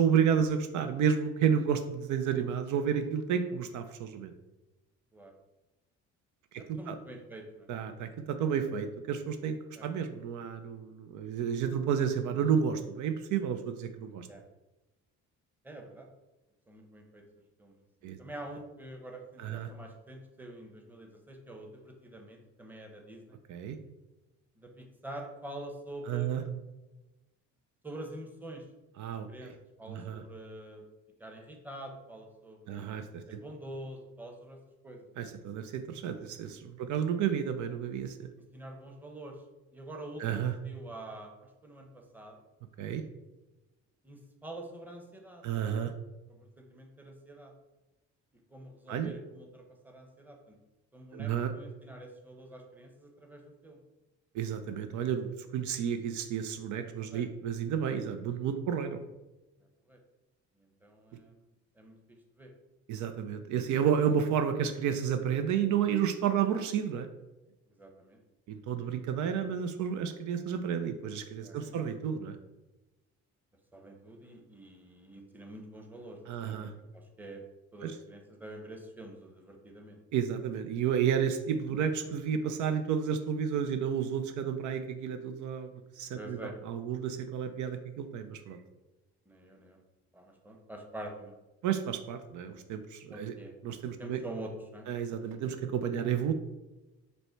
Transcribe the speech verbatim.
obrigadas a gostar, mesmo quem não gosta de desenhos animados, ao ver aquilo tem que gostar forçosamente. claro. Porque É aquilo tudo está muito bem feito, não é? está está aquilo está tão bem feito que as pessoas têm que gostar É, mesmo, não há não não a gente não pode dizer assim: "Pá, eu não gosto", é impossível a pessoa dizer que não gosta. é. É, é verdade. São muito bem feitos os filmes. Também há um Exatamente. que agora recente, já são Aham, mais recentes, que saiu em dois mil e dezasseis, que é o Divertidamente, que também é da Disney, ok. da Pixar, que fala sobre, Aham. sobre as emoções das Ah, ok. crianças. Fala Aham, sobre ficar irritado, fala aham, sobre isso deve ser ser bondoso, fala sobre essas coisas. ah, isso então deve ser interessante. Esse esse por acaso nunca vi também, nunca vi esse. Ensinar bons valores. E agora o último que Aham, saiu há, acho que foi no ano passado, ok. se fala sobre a ansiedade, Aham. sobre o sentimento de ter ansiedade e como Olha, resolver e como ultrapassar a ansiedade. Portanto, são bonecos que aham, estão a ensinar esses valores às crianças através do filme. exatamente. Olha, desconhecia que existiam esses bonecos, mas Pois, li mas ainda bem, exato, muito, muito porreiro. é porreiro. E então é, é muito fixe de ver. Exatamente. E assim, é uma é uma forma que as crianças aprendem e não é e não se torna aborrecido, não é? Exatamente. Em tom de brincadeira, mas as pessoas as crianças aprendem e depois as crianças É, absorvem tudo, não é? absorvem tudo e, e ensina muitos bons valores. Aham. Portanto, acho que é, todas Pois, as crianças devem ver esses filmes, o divertidamente. exatamente. E eu e era esse tipo de bonecos que devia passar em todas as televisões e não os outros que andam para aí que aquilo é tudo só Pois sinceramente, é, alguns nem sei qual é a piada que aquilo tem, mas pronto. nem eu, nem eu. Pá, mas pronto, faz parte, não é? Mas faz parte, não é? Os tempos, É o que eh, é. nós Os temos tempos também são outros, não é? é, exatamente, temos que acompanhar a evolu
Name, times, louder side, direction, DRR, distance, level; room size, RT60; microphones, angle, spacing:
voice 1, 0.0-4.3 6.5-7.0 7.7-14.3 18.0-18.2 19.4-19.7 23.5-23.8 26.1-26.4 29.0-29.5 29.9-30.2 32.7-33.4 35.2-38.3 40.2-40.5 42.8-43.0 45.4-45.9 48.9-49.1 51.1-51.5 54.3-59.0 62.9-67.1 68.5-72.4 76.3-76.7 77.8-78.0 80.1-88.6 91.6-93.3 93.6-94.2 94.9-96.3, right 8 dB, 70° right, 8 dB, 0.5 m, -31 dB
voice 2, 6.6-7.7 9.7-9.9 12.3-12.4 14.2-14.4 15.6-16.1 16.7-17.2 17.6-17.8 18.2-23.4 24.6-26.6 27.8-28.6 29.1-29.5 29.8-30.8 31.2-34.6 34.8-35.1 38.5-39.4 39.7-42.4 44.0-45.4 46.3-47.5 48.5-50.6 50.9-53.8 57.1-57.2 59.9-60.0 60.8-61.4 61.8-62.5 66.3-66.4 67.8-68.2 68.6-69.0 71.4-71.7 73.7-76.2 76.5-77.4 77.7-80.0 81.7-82.1 86.1-86.5 89.3-89.8 90.1-91.3 93.1-93.5 94.0-94.9 95.9-96.0, right 1 dB, 5° right, 2 dB, 0.8 m, -46 dB
5.3 x 2.1 x 4.5 m, 1.0 s
cardioid pair, 85°, 30 cm